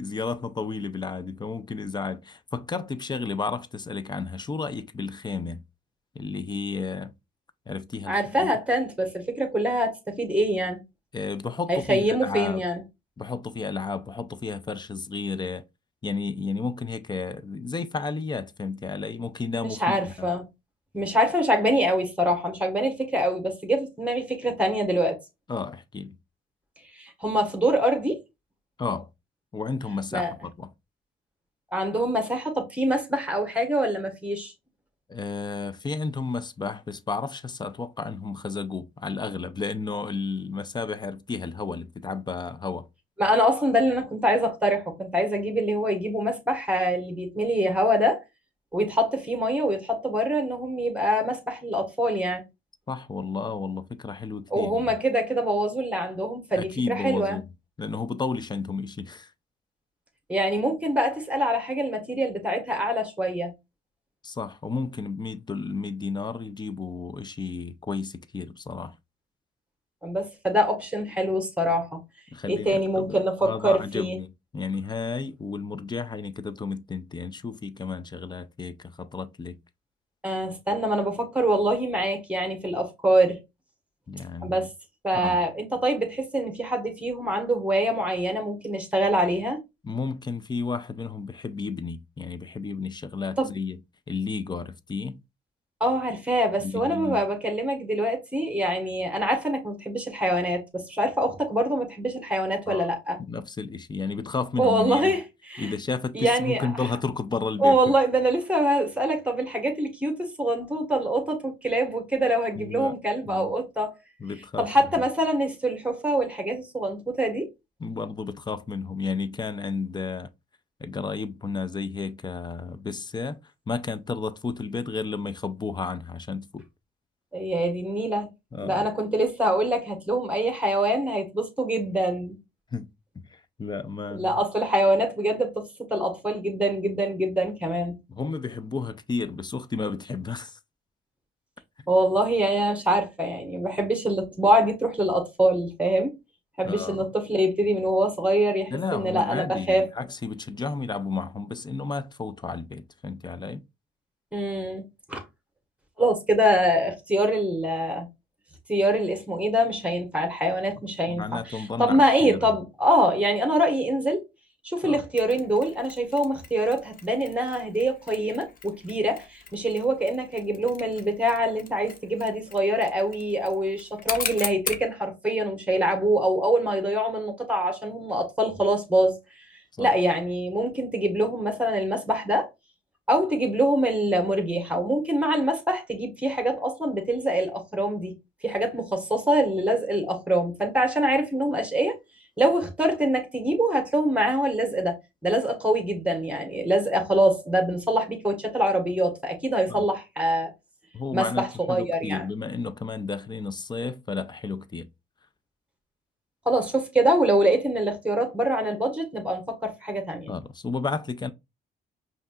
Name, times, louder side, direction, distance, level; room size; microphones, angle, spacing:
voice 1, 0.0-5.6 6.2-7.1 7.7-8.5 11.1-12.6 13.2-15.6 16.0-20.3 25.5-26.2 28.8-29.1 29.5-30.7 35.1-42.9 52.9-54.8 56.6-57.4 57.8-59.3 64.2-68.9 72.3-74.3 74.5-79.6 84.1-84.7 85.1-85.4 89.8-93.8 94.1-95.2 96.6-97.2 102.7-102.9 103.3-105.2 105.6-107.9 112.6-112.9 113.3-113.5 114.2-114.7 117.8-120.3 120.8-123.4 123.7-126.7 128.5-128.9 132.7-132.9 133.3-134.5 138.1-140.6 146.6-147.1 148.7-153.7 161.1-162.5 164.8-165.0 179.8-179.9 199.7-199.9 200.9-204.9 210.3-211.3, left 4 dB, 20° left, 0.4 m, -32 dB
voice 2, 8.1-10.8 11.7-12.8 19.6-20.4 20.9-25.2 27.0-28.2 30.1-30.3 31.7-34.5 43.2-48.2 48.7-52.4 54.5-57.4 60.3-63.5 70.0-72.0 72.5-74.2 80.2-83.4 84.4-84.7 85.0-89.6 93.4-93.5 95.8-103.2 104.6-105.7 106.1-106.7 107.6-113.9 114.6-117.5 127.3-128.3 128.6-132.4 134.1-137.9 141.9-146.1 146.6-149.9 154.3-154.8 155.1-155.2 156.0-158.1 158.7-164.2 164.6-179.2 179.8-182.5 183.1-188.1 188.4-191.9 192.4-195.0 195.2-200.5 201.1-202.2 206.4-210.3, right 1 dB, 5° right, 1.5 m, -24 dB
Mechanisms, 165.2-174.9, left 6 dB, 45° left, 0.8 m, -38 dB
5.2 x 2.7 x 2.4 m
cardioid pair, 90°, 20 cm